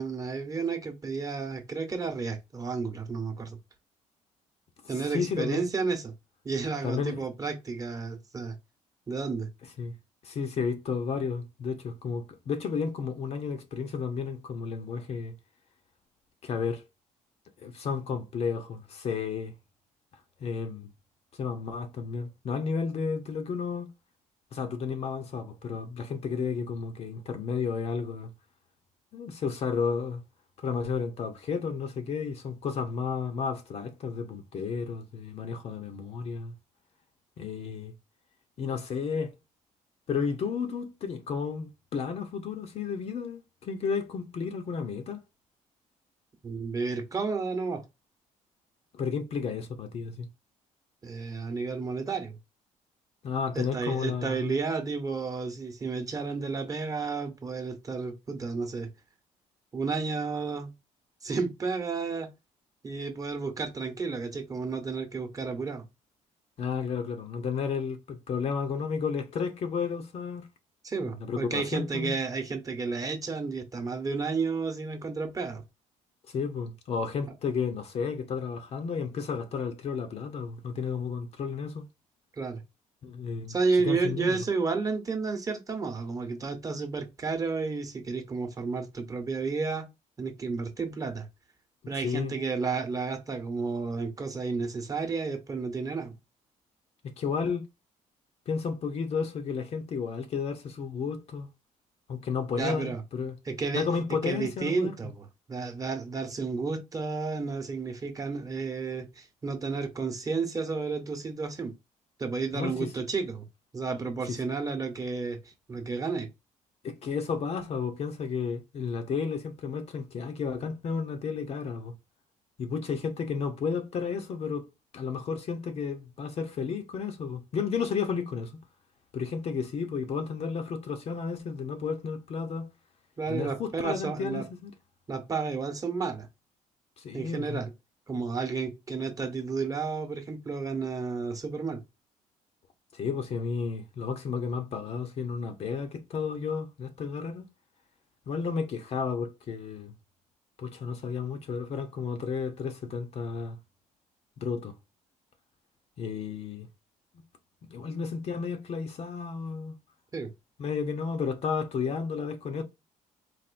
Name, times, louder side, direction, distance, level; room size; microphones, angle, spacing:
voice 1, 0.0-3.6 4.9-6.1 6.4-8.6 9.1-9.5 46.4-47.8 51.0-52.4 53.5-58.9 59.7-60.7 61.2-62.3 62.8-65.8 70.8-75.6 82.4-82.6 83.5-89.9 90.2-91.3 91.9-96.1 102.6-103.0 103.5-103.9 104.2-111.7 112.2-113.4 113.7-115.4 115.7-116.3 133.2-134.5 135.1-136.3 137.1-137.7 138.1-141.8 160.1-160.3, right 4 dB, 25° right, 0.9 m, -32 dB
voice 2, 5.1-5.6 6.8-7.2 9.8-9.9 10.2-15.3 16.4-16.8 17.6-19.5 20.4-20.9 21.4-23.9 24.5-28.3 29.1-30.2 30.6-36.5 37.4-37.9 38.6-39.3 40.1-45.2 48.9-50.3 53.2-54.5 66.6-70.5 71.0-72.2 76.3-81.9 83.0-83.5 83.8-84.4 92.0-92.3 97.2-97.7 98.5-101.5 102.1-103.4 103.7-104.9 112.5-112.9 114.3-114.4 116.8-121.9 122.6-124.7 124.9-128.5 129.1-132.7 133.3-134.7 137.0-137.6 142.9-147.4 148.3-149.9 150.6-153.6 154.4-154.8 156.0-156.7 157.1-157.2 157.7-159.8 160.6-162.6, left 5 dB, 50° left, 0.8 m, -32 dB
4.1 x 2.6 x 2.5 m
cardioid pair, 125°, 13 cm